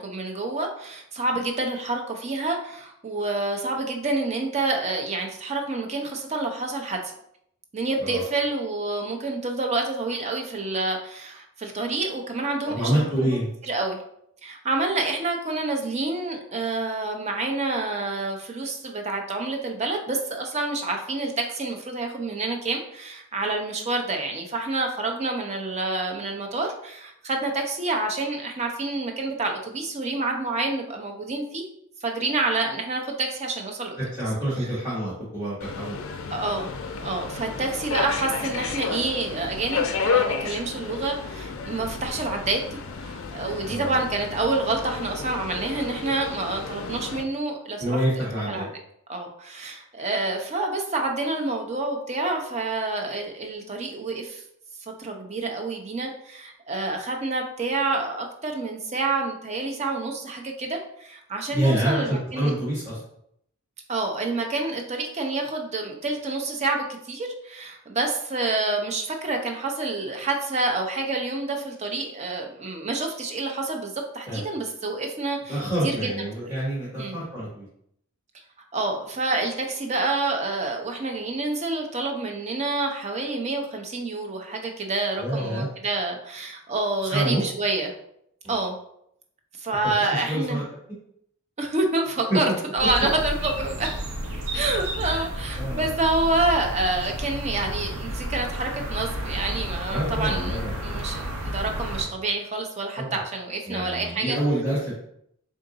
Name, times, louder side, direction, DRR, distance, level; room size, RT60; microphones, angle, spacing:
voice 1, 0.0-7.0 7.7-13.4 13.7-14.0 14.4-31.6 32.0-34.0 34.6-34.7 36.3-36.7 37.0-48.7 49.1-54.4 55.0-62.5 63.9-76.0 77.0-77.2 78.7-87.9 88.5-88.8 89.6-90.6 91.6-92.5 92.7-93.9 94.5-104.4, right 2 dB, 30° right, 3 dB, 0.5 m, -28 dB
voice 2, 12.7-13.5 34.0-36.0 43.7-43.9 47.8-48.7 61.5-63.0 74.3-74.4 75.5-77.7 85.2-85.7 87.1-87.4 88.4-88.5 90.1-90.6 92.3-92.4 95.0-95.3 95.6-95.9 99.9-100.7 102.9-103.2 103.7-104.9, right 1 dB, 15° right, -10 dB, 1.1 m, -27 dB
Subway metro underground, 35.6-47.2, left 5 dB, 60° left, 0.4 m, -31 dB
sound 1, 92.8-102.0, equal, 85° right, 0.8 m, -31 dB
3.7 x 2.5 x 3.8 m, 0.72 s
head